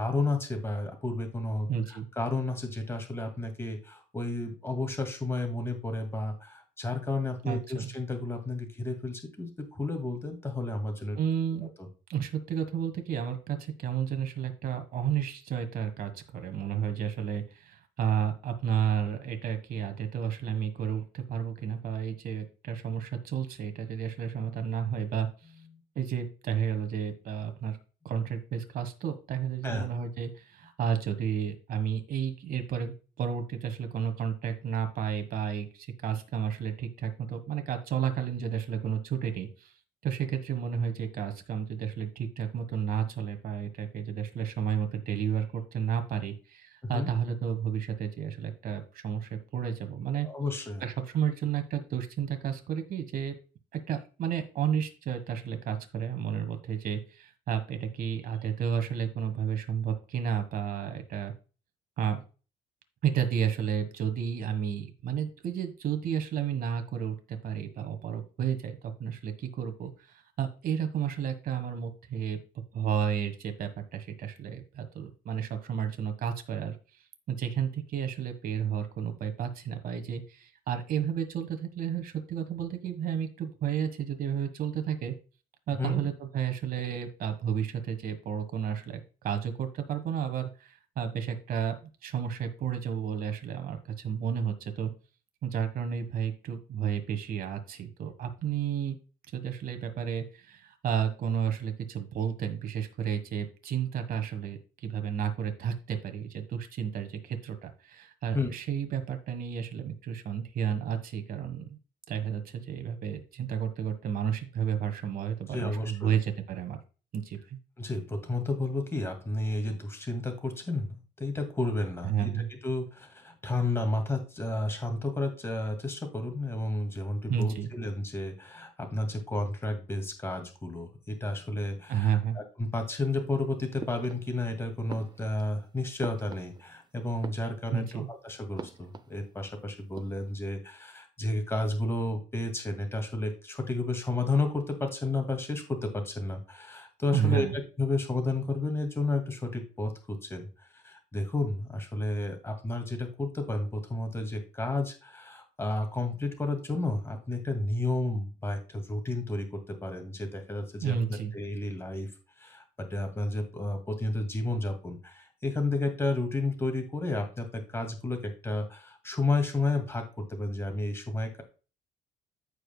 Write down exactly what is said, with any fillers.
কারণ আছে বা পূর্বে কোনো জি। কারণ আছে যেটা আসলে আপনাকে ওই অবসর সময়ে মনে পড়ে বা যার কারণে আপনি এই আচ্ছা। দুশ্চিন্তাগুলো আপনাকে ঘিরে ফেলছে একটু যদি খুলে বলতেন তাহলে আমার জন্য একটু উম উপকার হতো। সত্যি কথা বলতে কি আমার কাছে কেমন যেন আসলে একটা অনিশ্চয়তার কাজ করে। মনে হয় যে আসলে আ আপনার এটা কি আদতেও আসলে আমি করে উঠতে পারবো কিনা? বা এই যে একটা সমস্যা চলছে এটা যদি আসলে সমাধান না হয় বা এই যে দেখা গেল যে আ আপনার কন্ট্রাক্ট বেস কাজ তো দেখা যায় যে হ্যাঁ, মনে হয় যে আ যদি আমি এই এরপরে পরবর্তীতে আসলে কোনো কন্ট্রাক্ট না পাই বা এই যে কাজ-কাম আসলে ঠিকঠাক মতো মানে কাজ চলাকালীন যদি আসলে কোনো ছুটি নেই তো সেক্ষেত্রে মনে হয় যে কাজ-কাম যদি আসলে ঠিকঠাক মতো না চলে বা এটাকে যদি আসলে সময় মতো ডেলিভার করতে না পারি, আ উহু, তাহলে তো ভবিষ্যতে যেয়ে আসলে একটা সমস্যায় পড়ে যাবো। মানে অবশ্যই। আ সবসময়ের জন্য একটা দুশ্চিন্তা কাজ করে কি যে একটা মানে অনিশ্চয়তা আসলে কাজ করে মনের মধ্যে যে আ এটা কি আদতেও আসলে কোনোভাবে সম্ভব কিনা বা এটা আ এটা দিয়ে আসলে যদি আমি মানে ওই যে যদি আসলে আমি না করে উঠতে পারি বা অপারগ হয়ে যাই তখন আসলে কি করব? আ এরকম আসলে একটা আমার মধ্যে ভ ভয়ের যে ব্যাপারটা সেটা আসলে এত মানে সবসময়ের জন্য কাজ করে। আর যেখান থেকে আসলে বের হওয়ার কোনো উপায় পাচ্ছি না বা এই যে আর এভাবে চলতে থাকলে সত্যি কথা বলতে কি ভাই আমি একটু ভয়ে আছি যদি এভাবে চলতে থাকে আ হুম, তাহলে তো ভাই আসলে আ ভবিষ্যতে যে বড় কোনো আসলে কাজও করতে পারব না। আবার আ বেশ একটা সমস্যায় পড়ে যাবো বলে আসলে আমার কাছে মনে হচ্ছে। তো যার কারণেই ভাই একটু ভয়ে বেশি আছি। তো আপনি যদি আসলে এই ব্যাপারে আ কোনো আসলে কিছু বলতেন, বিশেষ করে এই যে চিন্তাটা আসলে কিভাবে না করে থাকতে পারি, এই যে দুশ্চিন্তার যে ক্ষেত্রটা, আর হুম। সেই ব্যাপারটা নিয়েই আসলে আমি একটু সন্দিহান আছি। কারণ দেখা যাচ্ছে যে এভাবে চিন্তা করতে, করতে মানসিকভাবে ভারসাম্য হয়তোবা জি, নষ্ট অবশ্যই। হয়ে যেতে পারে আমার। জি ভাই। জি, প্রথমত বলব কি আপনি এই যে দুশ্চিন্তা করছেন, তো এইটা করবেন না। হ্যাঁ, হ্যাঁ। এটাকে একটু ঠান্ডা মাথা চা শান্ত করার চা চেষ্টা করুন এবং যেমনটি জি। বলছিলেন যে আপনার যে কন্ট্রাক্ট বেস কাজগুলো, এটা আসলে হ্যাঁ, হ্যাঁ। এখন পাচ্ছেন যে পরবর্তীতে পাবেন কিনা এটার কোনো আ নিশ্চয়তা নেই এবং যার কারণে একটু জি। হতাশাগ্রস্ত। এর পাশাপাশি বললেন যে, যে কাজগুলো পেয়েছেন এটা আসলে সঠিকভাবে সমাধানও করতে পারছেন না বা শেষ করতে পারছেন না। তো আসলে হ্যাঁ, এটা কিভাবে সমাধান করবেন এর জন্য একটা সঠিক পথ খুঁজছেন। দেখুন আসলে আপনার যেটা করতে পারেন প্রথমত যে কাজ আ কমপ্লিট করার জন্য আপনি একটা নিয়ম বা একটা রুটিন তৈরি করতে পারেন। যে দেখা যাচ্ছে যে উম আপনার জি। ডেইলি লাইফ বা ডে আপনার যে আ প্রতিনিয়ত জীবনযাপন, এখান থেকে একটা রুটিন তৈরি করে আপনি আপনার কাজগুলোকে একটা সময়ে, সময়ে ভাগ করতে পারেন যে আমি এই সময়ে কা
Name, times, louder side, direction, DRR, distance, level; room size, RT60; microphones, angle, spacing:
voice 1, 0.0-1.7 2.2-11.2 25.6-25.8 29.6-29.9 46.8-47.1 50.2-50.8 85.8-86.0 108.3-108.5 115.5-116.2 117.8-122.3 122.6-132.1 132.4-150.5 150.7-162.1 162.4-171.4, left 2 dB, 15° left, 5 dB, 2.1 m, -32 dB
voice 2, 1.7-2.1 7.4-7.9 11.1-11.7 12.1-25.3 25.9-27.8 28.0-39.7 40.0-50.3 50.8-53.3 53.7-61.3 62.0-62.2 63.0-72.4 72.7-76.7 77.3-85.1 85.7-91.7 92.0-94.9 95.4-99.0 99.3-111.8 112.1-116.8 117.1-117.6 122.0-122.5 127.3-127.7 131.9-132.4 137.7-138.1 147.1-147.6 160.8-161.3, right 8 dB, 60° right, 7 dB, 1.4 m, -32 dB
sound 1, 133.8-134.5 134.9-136.9 137.1-138.0 138.6-139.6 139.8-140.4, right 5 dB, 25° right, 0.5 m, -45 dB
14.5 x 5.0 x 2.2 m, 0.34 s
cardioid pair, 110°, 17 cm